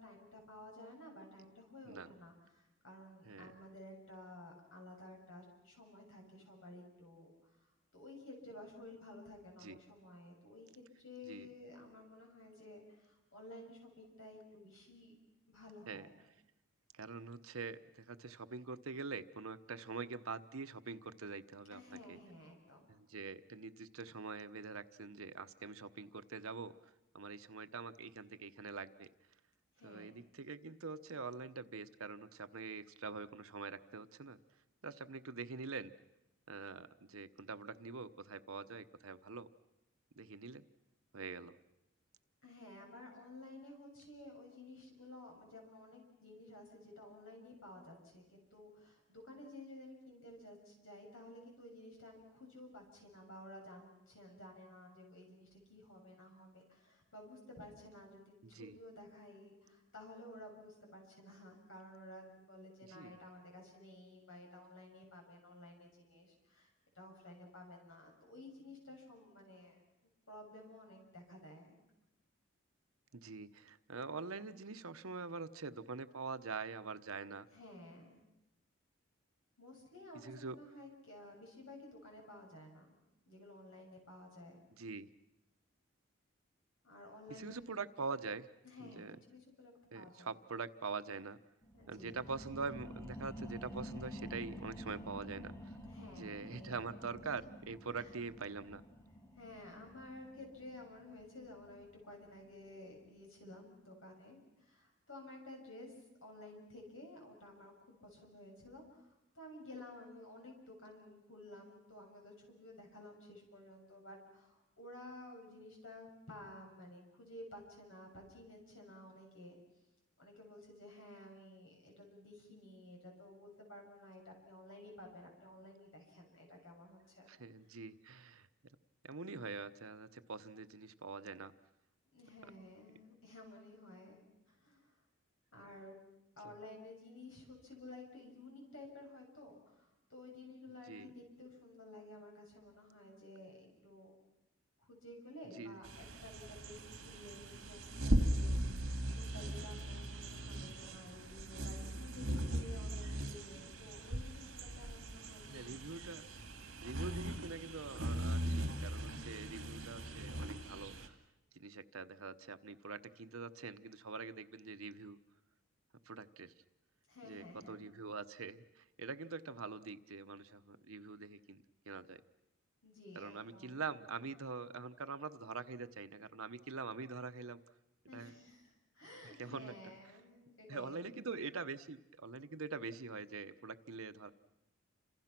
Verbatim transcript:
টাইমটা পাওয়া যায় না বা টাইমটা হয়ে না। ওঠে না। কারণ হ্যাঁ। আমাদের একটা আলাদা একটা সময় থাকে সবার একটু। তো ওই ক্ষেত্রে বা শরীর ভালো থাকে না জি, অনেক সময়। তো ওই ক্ষেত্রে জি। আমার মনে হয় যে অনলাইন শপিংটা একটু বেশি ভালো হ্যাঁ, হয়। কারণ হচ্ছে দেখা যাচ্ছে শপিং করতে গেলে কোন একটা সময়কে বাদ দিয়ে শপিং করতে যাইতে হবে হ্যাঁ, আপনাকে। হ্যাঁ, একদম। হ্যাঁ, যে একটা নির্দিষ্ট সময় বেঁধে রাখছেন যে আজকে আমি শপিং করতে যাবো। আমার এই সময়টা আমাকে এইখান থেকে এইখানে লাগবে। তো হ্যাঁ, এদিক থেকে কিন্তু হচ্ছে অনলাইনটা বেস্ট। কারণ হচ্ছে আপনাকে এক্সট্রা ভাবে কোন সময় রাখতে হচ্ছে না। জাস্ট আপনি একটু দেখে নিলেন আ যে কোনটা প্রোডাক্ট নিবো, কোথায় পাওয়া যায়, কোথায় ভালো দেখে নিলেন, হয়ে গেল। হ্যাঁ, আবার অনলাইনে হচ্ছে ওই জিনিসগুলো যেমন অনেক জিনিস আছে যেটা অনলাইনেই পাওয়া যাচ্ছে। কিন্তু দোকানে যেয়ে যদি আমি কিনতে যাচ্ছি যাই তাহলে কিন্তু ওই জিনিসটা আমি খুঁজেও পাচ্ছি না বা ওরা জানছে জানে না যে এই জিনিসটা কি হবে না হবে বা বুঝতে পারছে না যদি জি, ছবিও দেখাই তাহলে ওরা বুঝতে পারছে না। কারণ ওরা বলে যে, "না জি, এটা আমাদের কাছে নেই বা এটা অনলাইনেই পাবেন, অনলাইনের জিনিস। এটা অফলাইনে পাবেন না।" তো ওই জিনিসটা সম মানে প্রবলেমও অনেক দেখা দেয়। জি। আ অনলাইনের জিনিস সবসময় আবার হচ্ছে দোকানে পাওয়া যায়, আবার যায় না। হ্যাঁ, মোস্টলি আমার কিছু, কাছে কিছু মনে হয় ক্যা বেশিরভাগই দোকানে পাওয়া যায় না। যেগুলো অনলাইনে পাওয়া যায়। জি, আর কিছু, অনলাইনে কিছু প্রোডাক্ট পাওয়া যায় হ্যাঁ, যে কিছু, কিছু প্রোডাক্ট এ পাওয়া সব যায়। প্রোডাক্ট পাওয়া যায় না। আ জি। যেটা পছন্দ হয় উম দেখা যাচ্ছে যেটা পছন্দ হয় সেটাই অনেক সময় পাওয়া যায় না। যে হ্যাঁ। এটা আমার দরকার, এই প্রোডাক্টটি পাইলাম না। হ্যাঁ, আমার ক্ষেত্রে এমন হয়েছে যেমন আমি একটু কয়দিন আগে গিয়েছিলাম দোকানে। তো আমার একটা ড্রেস অনলাইন থেকে ওটা আমার খুব পছন্দ হয়েছিল। তো আমি গেলাম, আমি অনেক দোকান ঘুরলাম। তো আমি ওদের ছবিও দেখালাম শেষ পর্যন্ত। বাট ওরা ওই জিনিসটা পা মানে খুঁজে পাচ্ছে না বা চিনেচ্ছে না অনেকে। অনেকে বলছে যে, "হ্যাঁ, আমি এটা তো দেখিনি, এটা তো বলতে পারব না। এটা আপনি অনলাইনেই পাবেন। আপনি অনলাইনেই দেখেন এটা কেমন হচ্ছে।" হ্যাঁ, জি। এমনই হয় আচ্ছা হচ্ছে পছন্দের জিনিস পাওয়া যায় না। আ হ্যাঁ, এমনই হয়। আর তো অনলাইনে জিনিস হচ্ছে গুলা একটু ইউনিক টাইপের হয় তো। তো ওই জিনিসগুলো জি, আরেকটু দেখতেও সুন্দর লাগে আমার কাছে মনে হয় যে একটু খুঁজে গেলে জি, বা একটা যেটা বেসিকলি ওই জিনিসটার পিছনে যে স্টোরটা যেটা আপনার সামনে সামনে তোমার রিভিউ বা রিভিউ দেখে কিনলে অনেক দেবে। তো ওই জিনিসগুলোতে আমার মনে হয় যে রিভিউটা রিভিউ দেখে কিনা কিন্তু আ আ ঠিক। কারণ হচ্ছে রিভিউটা হচ্ছে অনেক ভালো জিনিস একটা দেখা যাচ্ছে আপনি প্রোডাক্টটা কিনতে যাচ্ছেন কিন্তু সবার আগে দেখবেন যে রিভিউ আ প্রোডাক্টের হ্যাঁ, যে হ্যাঁ, কত হ্যাঁ। রিভিউ আছে। এটা কিন্তু একটা ভালো দিক যে মানুষ এখন রিভিউ দেখে কিন কেনা যায়। জি, কারণ আমি একদম। কিনলাম, আমি ধ এখন কারণ আমরা তো ধরা খাইতে চাই না। কারণ আমি কিনলাম, আমিই ধরা খাইলাম। এটা কেমন একটা হ্যাঁ, এটাই। অনলাইনে কিন্তু এটা বেশি অনলাইনে কিন্তু এটা বেশি হয় যে প্রোডাক্ট কিনলে ধরা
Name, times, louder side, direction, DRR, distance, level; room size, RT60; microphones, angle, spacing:
voice 1, 0.0-7.5 7.9-15.2 15.5-16.2 21.7-22.9 29.7-30.2 42.4-69.8 70.3-71.8 77.5-78.2 79.6-83.0 83.3-84.6 86.8-87.6 88.6-90.4 91.7-92.3 95.8-97.4 97.9-98.1 99.4-105.9 106.2-107.7 108.0-119.6 120.2-127.3 132.1-135.0 135.5-136.0 136.4-144.1 144.8-155.8 167.1-167.8 172.8-173.8 178.1-181.0, left 1 dB, 75° left, 1 dB, 7.8 m, -54 dB
voice 2, 16.9-22.2 22.9-26.7 27.1-29.1 29.8-34.4 34.8-35.9 36.5-39.5 40.2-40.6 41.1-41.5 58.4-58.7 62.9-63.1 73.1-77.5 80.2-80.6 84.8-85.1 87.3-88.5 88.8-89.2 89.9-91.4 91.9-95.8 96.2-98.8 127.3-128.5 129.0-131.5 136.4-136.5 140.9-141.1 145.6-145.8 155.5-156.3 156.8-161.2 161.5-165.2 166.0-166.5 167.2-171.6 171.9-172.2 173.1-177.6 178.1-178.3 179.4-179.7 180.7-184.3, right 4 dB, 90° right, 11 dB, 1.0 m, -45 dB
sound 1, 91.6-102.8 103.2-103.3, equal, 15° left, 1.0 m, -50 dB
sound 2, 145.8-161.1, right 1 dB, 65° right, 2.5 m, -39 dB
29.5 x 26.5 x 6.1 m, 0.91 s
head